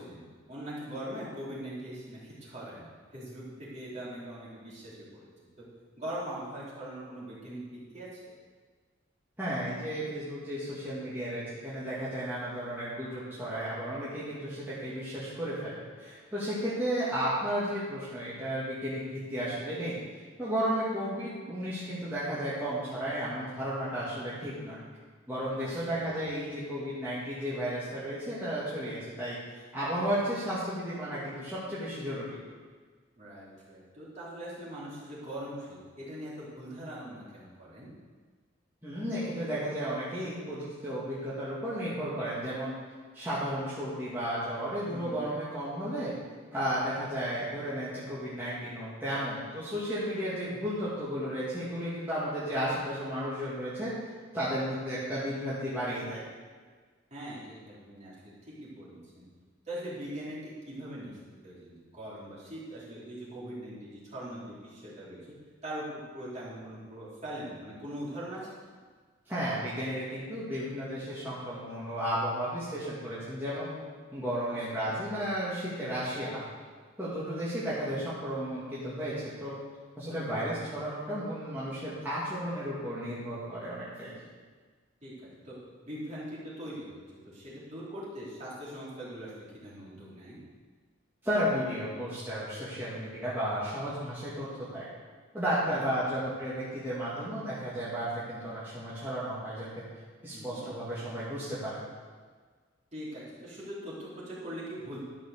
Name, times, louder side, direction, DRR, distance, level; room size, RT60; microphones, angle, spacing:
voice 1, 0.0-5.3 5.6-5.7 6.0-8.2 25.6-26.3 33.2-37.9 44.8-45.3 57.1-58.2 58.5-59.3 59.7-61.2 61.4-65.3 65.6-68.4 74.5-74.9 80.3-80.5 85.0-85.6 85.8-87.0 87.3-90.4 95.7-95.8 100.3-100.7 102.9-105.0, right 1 dB, 35° right, -8 dB, 3.6 m, -42 dB
voice 2, 9.4-19.9 20.4-24.8 25.3-29.4 29.7-32.4 38.8-42.7 43.1-46.1 46.5-53.9 54.3-56.2 69.3-73.7 74.1-76.4 77.0-79.6 80.0-84.1 91.2-94.9 95.3-99.7 100.2-101.8, equal, 10° right, -11 dB, 2.3 m, -33 dB
12.0 x 6.2 x 6.8 m, 1.5 s
head